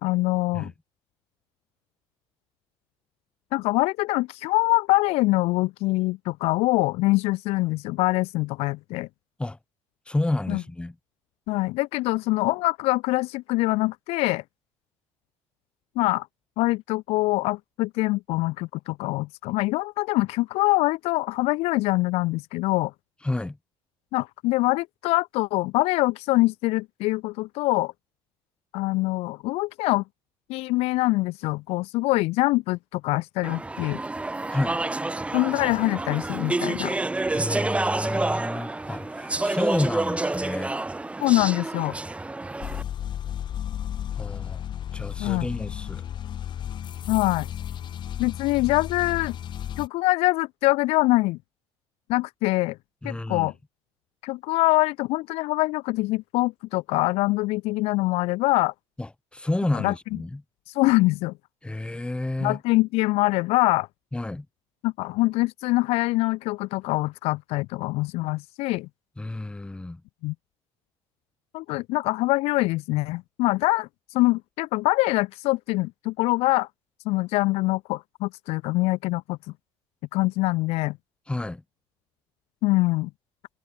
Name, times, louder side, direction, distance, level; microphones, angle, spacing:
voice 1, 0.0-0.7 3.5-9.1 10.5-10.6 11.5-14.4 16.0-16.3 16.6-22.9 24.1-27.9 28.7-30.0 30.5-34.0 35.3-36.9 41.2-42.0 45.2-45.5 47.1-47.5 48.2-49.4 49.8-51.4 52.1-52.8 53.0-53.5 54.2-58.7 59.8-59.9 60.7-61.3 62.4-63.9 64.8-68.9 70.2-70.3 71.5-76.7 77.1-79.4 80.1-81.0 82.6-83.1, left 21 dB, 75° left, 0.5 m, -24 dB
voice 2, 10.1-10.9 23.2-23.6 34.5-34.8 37.3-40.7 44.2-44.6 44.9-46.0 53.0-53.5 59.0-60.4 61.6-62.6 64.1-64.5 69.2-70.0 81.3-81.6, left 2 dB, 10° left, 6.8 m, -30 dB
Speech / Chatter, 33.4-42.8, right 2 dB, 10° right, 4.0 m, -28 dB
sound 1, 42.6-49.9, left 10 dB, 45° left, 2.3 m, -33 dB
cardioid pair, 115°, 10 cm